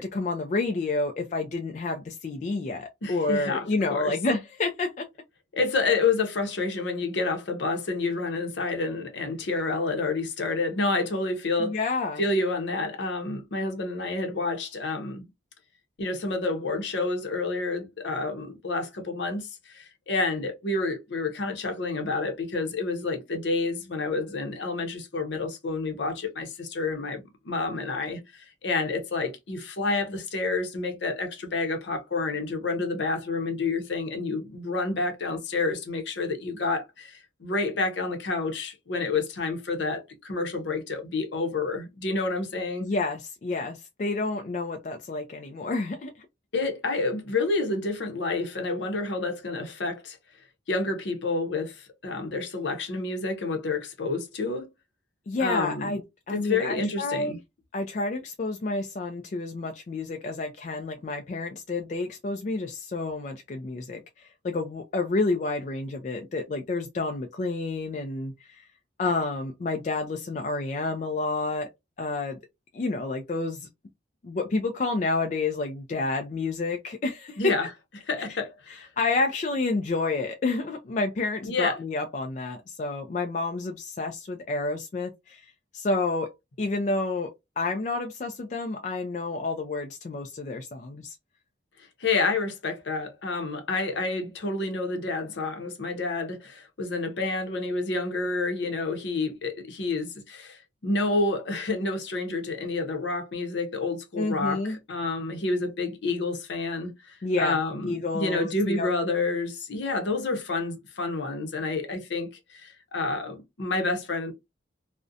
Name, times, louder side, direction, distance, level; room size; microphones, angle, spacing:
voice 1, 0.0-5.1 11.6-12.2 42.8-46.3 55.3-57.4 57.7-68.6 69.0-71.7 72.0-72.4 72.7-73.7 74.2-77.5 79.0-85.4 85.7-86.3 86.6-91.2 104.2-104.8 107.2-107.6 107.8-108.9, left 3 dB, 40° left, 0.3 m, -29 dB
voice 2, 3.0-3.6 3.9-4.1 5.5-11.8 12.2-15.3 16.0-42.9 46.5-50.2 50.7-54.7 55.4-56.0 56.3-57.4 77.4-77.7 78.1-78.9 81.4-81.8 92.0-114.3, left 3 dB, 70° left, 0.7 m, -29 dB
2.4 x 2.1 x 2.5 m
head